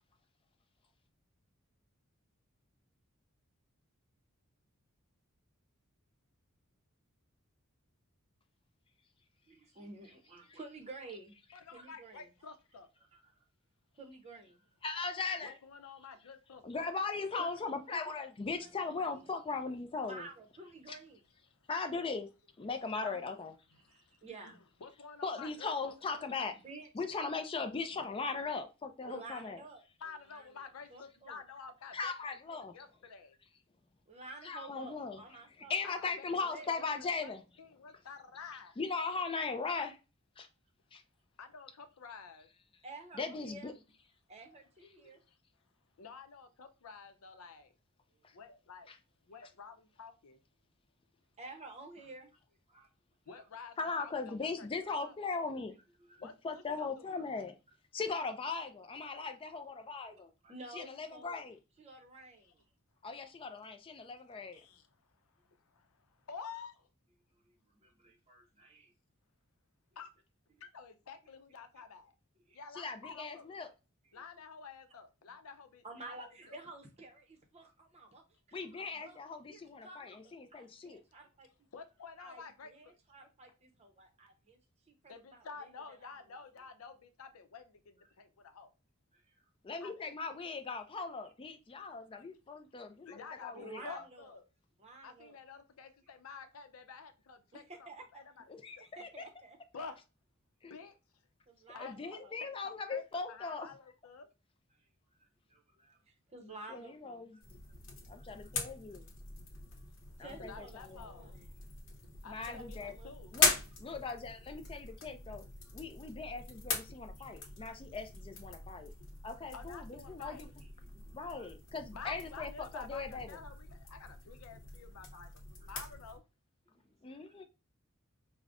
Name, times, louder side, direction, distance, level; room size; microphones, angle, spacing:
voice 1, 9.5-11.4 11.7-12.3 13.1-13.4 13.9-14.7 17.3-17.5 17.9-18.2 18.6-19.4 20.0-21.2 23.0-23.4 23.8-24.6 25.3-25.4 26.5-27.0 29.0-30.6 30.9-31.4 34.1-35.8 36.4-36.7 42.8-43.7 44.3-45.2 51.4-52.4 52.7-52.9 53.3-53.4 56.0-56.2 57.1-57.2 60.4-61.4 61.8-62.6 67.4-68.9 72.5-72.9 74.1-74.2 75.8-79.2 79.5-81.5 82.2-84.6 84.9-86.1 89.1-89.4 93.5-94.3 94.8-95.4 97.5-98.2 99.0-99.6 101.5-102.4 104.7-104.9 105.2-107.4 108.1-108.3 109.5-109.7 110.2-111.5 112.4-113.1 113.4-113.7 114.9-115.0 117.6-117.8 120.8-121.5 125.1-125.2 125.6-125.7 126.7-126.8 127.1-127.4, right 2 dB, 30° right, 0.7 m, -52 dB
voice 2, 11.5-12.9 15.4-16.9 21.5-21.6 23.7-24.2 24.4-26.2 27.9-28.1 30.0-32.1 32.5-33.4 35.8-36.3 36.8-37.3 37.6-38.7 41.4-42.5 45.0-45.1 46.0-47.7 48.3-48.9 49.3-50.4 53.3-55.2 56.2-57.2 62.4-62.5 64.5-64.9 65.4-66.9 70.0-70.1 70.6-72.1 72.5-73.5 74.1-76.6 78.9-79.0 81.7-82.9 85.1-88.7 89.8-90.1 93.0-94.4 95.0-98.4 99.7-100.0 100.7-100.9 101.7-104.3 110.4-111.3 112.2-112.8 113.0-113.3 116.9-117.0 117.4-117.5 119.3-120.5 121.9-126.2 127.3-127.4, left 5 dB, 85° left, 0.6 m, -50 dB
voice 3, 14.8-15.5 16.6-20.2 20.9-21.0 21.7-22.3 22.6-23.5 25.2-26.6 27.0-29.6 31.9-32.7 34.4-35.2 35.7-37.4 38.8-40.0 40.4-40.5 40.9-41.0 43.2-43.7 53.8-55.8 56.4-57.5 57.9-60.3 60.7-61.6 63.0-64.6 72.8-73.7 78.5-81.0 89.6-94.0 98.5-99.1 100.6-100.7 101.8-103.7 106.7-107.3 108.1-109.0 110.2-111.0 112.3-112.9 113.3-115.5 115.7-118.9 119.2-120.5 121.1-123.3 127.0-127.4, left 4 dB, 25° left, 0.4 m, -39 dB
sound 1, 107.4-126.2, left 4 dB, 60° left, 0.8 m, -40 dB
4.8 x 2.1 x 2.4 m
head